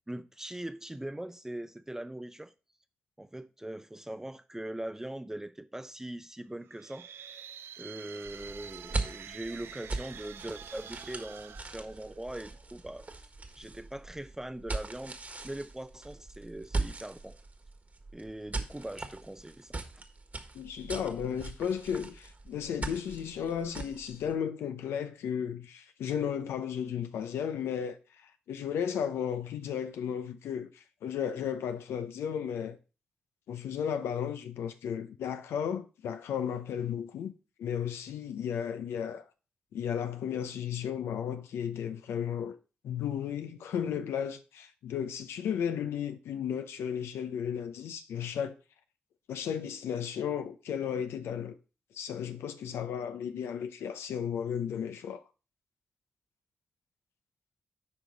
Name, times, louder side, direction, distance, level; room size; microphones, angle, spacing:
voice 1, 0.1-2.5 3.2-7.1 7.8-13.1 13.6-15.2 15.4-17.4 18.1-20.0, right 1 dB, 10° right, 0.6 m, -41 dB
sound 1, 6.6-12.6, right 8 dB, 75° right, 0.4 m, -48 dB
sound 2, 8.3-24.3, right 3 dB, 40° right, 1.5 m, -40 dB
voice 2, 20.5-32.8 33.5-37.3 37.6-39.2 39.7-42.6 42.8-48.6 49.3-51.5 51.9-55.2, left 8 dB, 90° left, 0.7 m, -34 dB
8.8 x 4.9 x 4.0 m
supercardioid pair, 50°, 4 cm